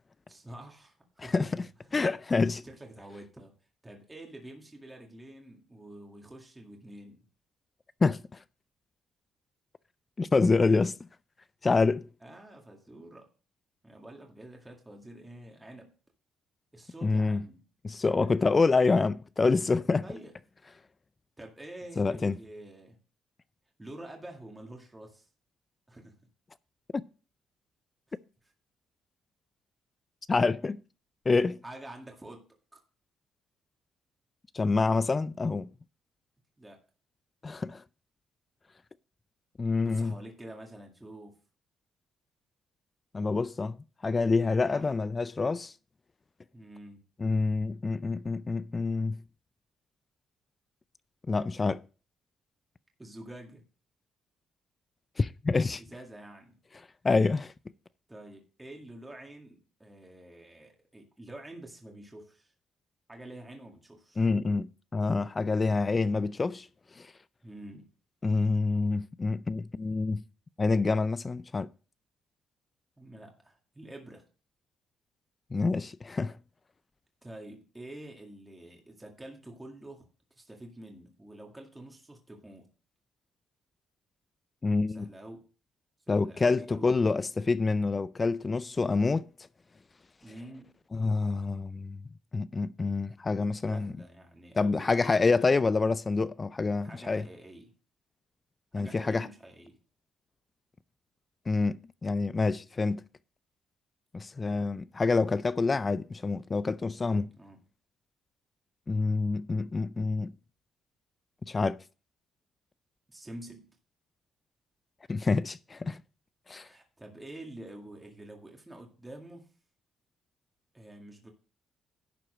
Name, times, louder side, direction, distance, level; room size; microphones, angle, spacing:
voice 1, 0.3-1.5 1.9-3.5 3.8-7.3 12.2-13.3 13.8-15.9 16.7-17.6 18.2-18.5 20.0-20.3 21.4-23.0 23.8-25.3 25.9-26.1 28.1-28.2 31.6-32.8 36.6-36.8 39.8-41.4 44.7-44.9 46.5-47.0 53.0-53.6 55.7-56.6 58.1-62.5 63.1-64.3 67.4-67.9 73.0-74.2 77.2-80.0 80.4-82.7 84.9-85.5 86.1-86.9 90.2-90.8 93.7-95.7 96.8-97.7 98.7-99.8 107.3-107.6 113.1-113.8 116.5-119.5 120.7-121.3, right 1 dB, 15° right, 2.0 m, -47 dB
voice 2, 1.2-1.7 1.9-2.6 8.0-8.2 10.2-11.0 11.6-12.1 17.0-17.4 17.8-20.0 22.0-22.3 26.9-27.0 30.3-30.8 31.3-31.6 34.5-35.7 37.4-37.8 39.6-40.1 43.1-43.8 44.0-45.7 47.2-49.2 51.3-51.8 55.2-55.8 57.0-57.5 64.2-66.7 67.0-67.1 68.2-70.2 70.6-71.7 75.5-76.4 84.6-85.1 86.1-89.3 90.9-92.0 92.3-93.9 94.6-97.2 98.7-99.3 101.5-103.0 104.1-107.3 108.9-110.3 111.5-111.8 115.1-116.0 116.5-116.7, left 3 dB, 30° left, 0.4 m, -27 dB
11.0 x 4.4 x 6.2 m
cardioid pair, 90°, 0 cm